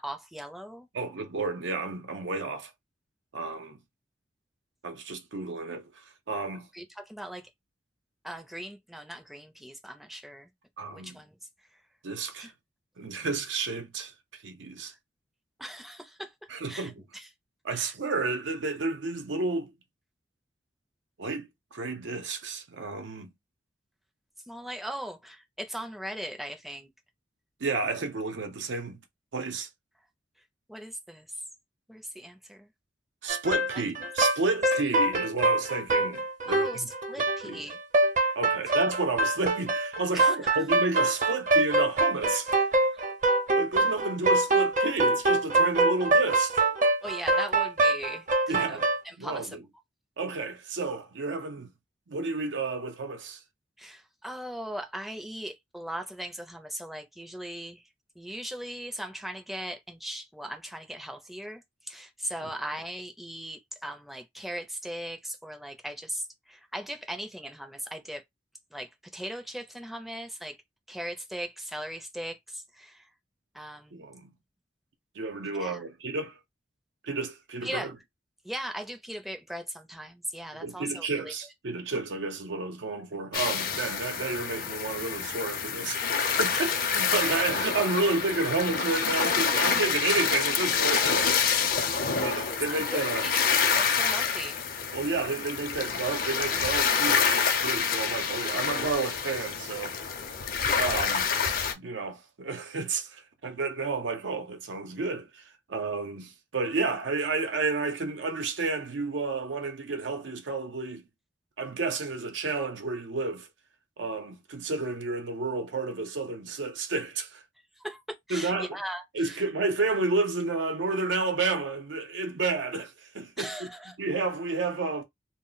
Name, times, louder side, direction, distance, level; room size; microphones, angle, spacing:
voice 1, 0.0-0.9 6.7-7.5 8.2-10.5 10.9-11.4 12.4-12.5 15.6-16.3 16.7-17.3 17.7-17.9 24.5-26.9 30.7-31.4 31.9-32.7 34.0-34.1 36.5-37.8 40.1-40.6 42.9-43.0 47.0-49.6 53.8-57.8 58.2-68.2 68.7-70.6 70.9-73.1 73.5-74.0 75.5-75.8 77.6-77.9 78.4-81.3 86.5-86.8 92.3-93.5 93.8-94.6 117.8-119.4 123.4-124.0, equal, ahead, 0.4 m, -39 dB
voice 2, 0.9-2.7 3.3-3.8 4.8-6.7 10.8-11.2 12.0-12.5 13.0-14.1 14.4-14.9 16.5-17.0 17.6-19.7 21.2-23.3 27.6-29.0 29.3-29.7 33.2-36.9 37.2-37.7 38.4-42.6 43.5-46.6 48.5-48.9 49.2-49.6 50.2-51.7 52.1-53.4 62.4-62.5 73.9-74.3 75.1-76.3 77.0-77.9 80.6-86.0 86.4-91.7 92.2-93.3 94.9-99.9 100.8-101.3 101.8-105.4 105.7-111.0 111.6-113.5 114.0-117.4 118.3-118.8 119.1-123.7 124.0-125.0, right 3 dB, 85° right, 0.6 m, -31 dB
sound 1, 33.3-49.0, right 2 dB, 45° right, 0.7 m, -24 dB
sound 2, 83.3-101.7, left 6 dB, 50° left, 0.5 m, -27 dB
2.2 x 2.1 x 3.8 m
head